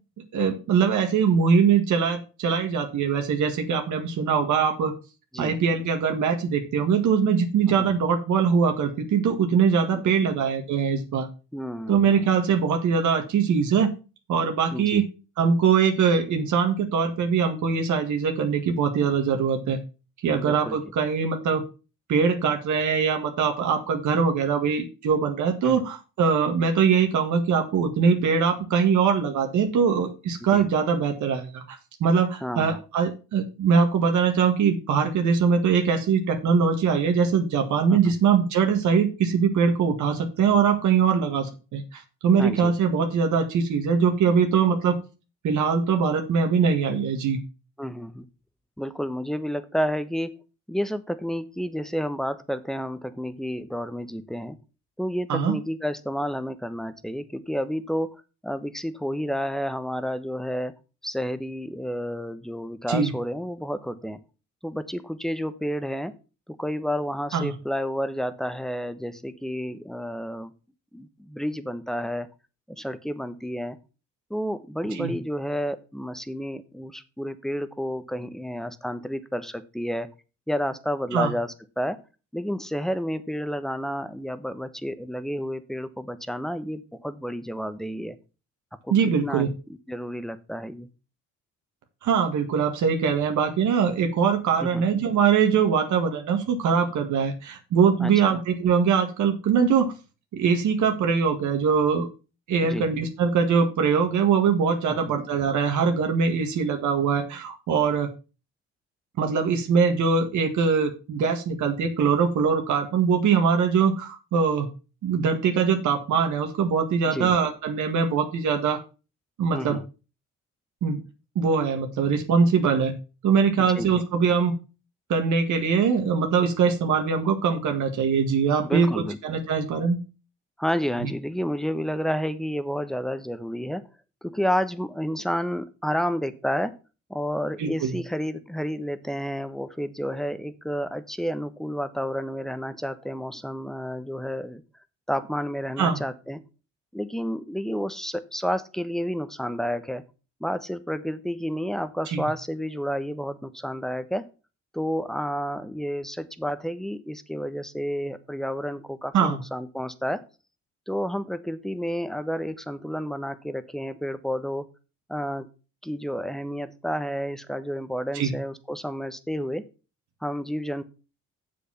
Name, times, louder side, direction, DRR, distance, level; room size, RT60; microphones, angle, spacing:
voice 1, 0.3-4.9 5.4-11.3 11.9-13.9 14.3-15.0 15.4-19.8 20.2-21.6 22.1-45.0 45.4-47.4 55.3-55.5 62.9-63.1 67.3-67.5 74.9-75.1 81.1-81.3 88.9-89.5 92.0-99.9 100.3-102.1 102.5-108.1 109.2-114.7 115.0-118.8 119.4-119.8 120.8-121.0 121.3-122.9 123.2-124.5 125.1-128.9 129.2-130.0 131.0-131.1 137.6-138.0 145.8-146.0 152.1-152.2 159.1-159.4 168.1-168.3, right 6 dB, 75° right, 4 dB, 1.7 m, -22 dB
voice 2, 11.5-12.2 14.7-15.0 20.3-20.8 25.6-25.8 30.5-30.6 32.4-32.8 37.9-38.1 42.4-42.7 47.8-48.2 48.8-50.3 50.7-54.6 55.0-58.2 58.4-60.7 61.0-64.2 64.6-66.1 66.6-70.5 70.9-72.3 72.7-73.8 74.3-80.1 80.5-82.0 82.3-88.2 88.8-88.9 89.2-89.5 89.9-90.9 94.6-94.9 98.0-98.3 102.6-102.9 104.9-105.0 117.0-117.3 119.5-119.8 123.6-123.9 128.6-129.2 130.6-133.8 134.2-136.7 137.1-144.6 145.1-146.4 146.9-150.0 150.4-154.2 154.7-160.2 160.9-164.6 165.1-165.5 165.8-169.6 170.2-170.8, equal, ahead, 12 dB, 1.1 m, -30 dB
7.4 x 7.1 x 5.7 m, 0.32 s
cardioid pair, 90°, 30 cm